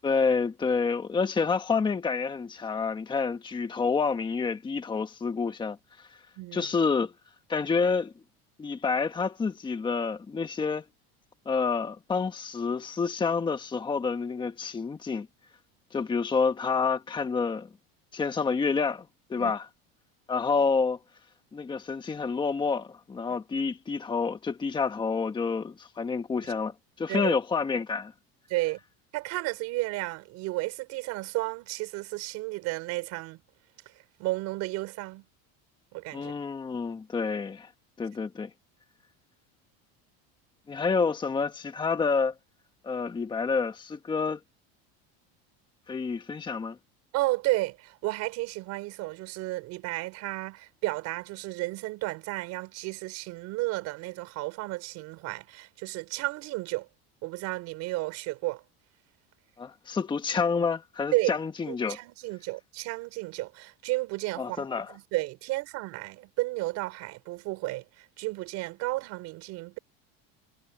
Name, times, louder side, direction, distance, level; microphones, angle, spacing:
voice 1, 0.0-5.8 6.5-7.1 7.5-8.1 8.6-10.8 11.4-15.3 15.9-17.7 18.1-19.7 20.3-21.0 21.5-28.1 36.1-37.7 38.0-38.5 40.7-42.3 42.8-44.4 45.9-46.8 59.6-62.0 64.4-64.9, left 5 dB, 15° left, 1.3 m, -28 dB
voice 2, 6.4-6.7 19.4-19.5 27.1-27.3 28.5-28.8 29.1-33.4 34.2-35.2 35.9-36.3 47.1-56.9 57.2-58.6 61.1-61.3 61.6-69.8, right 20 dB, 60° right, 5.3 m, -32 dB
cardioid pair, 140°, 31 cm